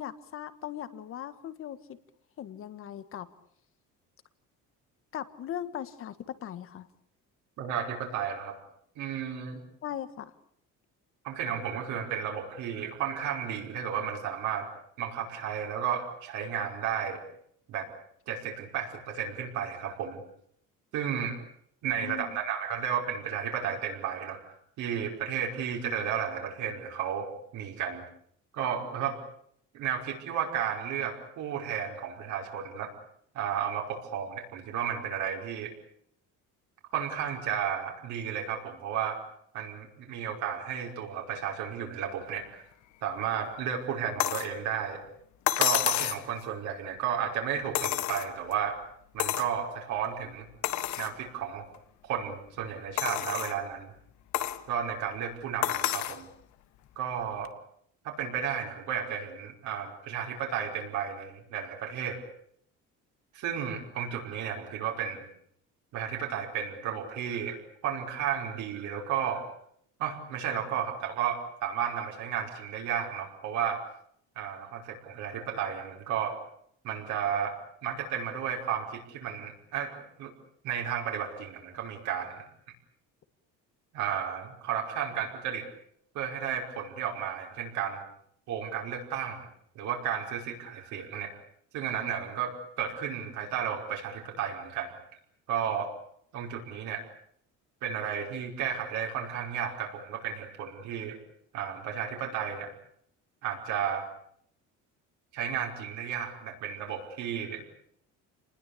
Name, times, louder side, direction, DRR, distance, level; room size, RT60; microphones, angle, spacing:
voice 1, 0.0-2.0 2.4-3.3 5.1-6.9 9.8-10.3 22.0-22.4, left 10 dB, 45° left, 12 dB, 1.7 m, -39 dB
voice 2, 7.6-8.6 9.0-9.6 11.2-14.7 15.0-17.2 17.7-17.9 18.3-20.2 20.9-21.4 21.8-24.4 24.8-28.0 28.5-29.2 29.7-32.9 33.3-35.7 36.9-39.2 39.5-42.6 43.0-45.0 45.6-48.8 49.1-50.5 51.0-51.6 52.1-53.9 54.7-56.3 57.0-57.5 58.0-62.2 63.3-65.3 65.9-69.4 70.0-73.8 74.4-76.4 76.8-77.5 77.8-80.3 80.6-82.5 83.9-85.6 86.1-88.0 88.5-89.5 89.8-91.3 91.7-95.0 95.5-95.9 96.3-97.0 97.8-101.2 101.5-102.7 103.4-104.1 105.3-107.6, right 8 dB, 65° right, 0 dB, 5.4 m, -33 dB
sound 1, 44.2-44.5 45.5-46.3 47.7-48.5 49.2-49.5 50.0-50.1 50.6-51.1 51.7-51.8 53.0-53.6 54.3-54.6 55.6-56.2 57.5-57.6, left 13 dB, 65° left, 1.6 m, -29 dB
29.5 x 20.5 x 8.6 m, 0.69 s
cardioid pair, 175°, 31 cm